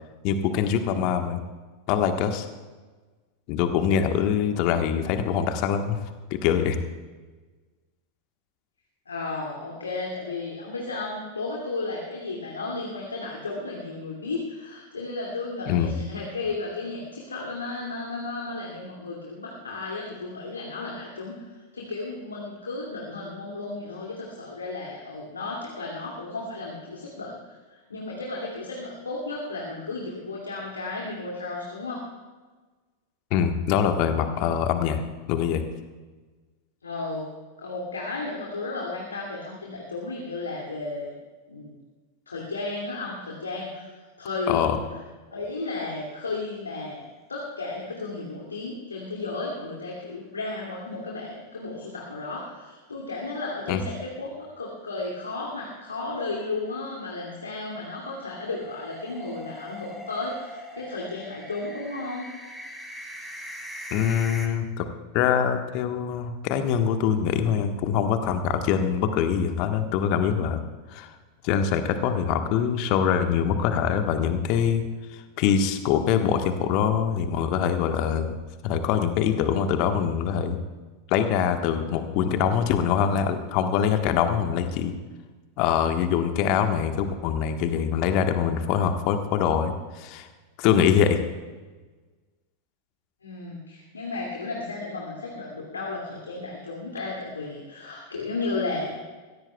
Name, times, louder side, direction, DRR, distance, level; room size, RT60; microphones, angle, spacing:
voice 1, 0.2-1.4 1.9-2.5 3.5-6.0 6.3-6.8 15.7-16.0 33.3-35.0 35.3-35.6 44.5-44.8 53.7-53.8 63.9-64.9 65.1-70.6 70.9-71.1 71.4-74.8 75.1-78.3 78.6-80.6 81.1-84.9 85.6-90.3 90.6-91.2, left 8 dB, 45° left, 7 dB, 1.3 m, -24 dB
voice 2, 9.1-21.5 21.7-32.0 36.8-37.3 37.6-41.1 41.5-41.8 42.3-43.9 44.2-44.7 45.3-62.2 93.2-99.0, left 3 dB, 75° left, -3 dB, 2.5 m, -34 dB
sound 1, 49.6-50.4 50.8-50.9 51.2-51.3 55.4-64.5, equal, ahead, 3.0 m, -42 dB
22.0 x 16.0 x 2.3 m, 1.3 s
figure-of-eight pair, 90°, 0 cm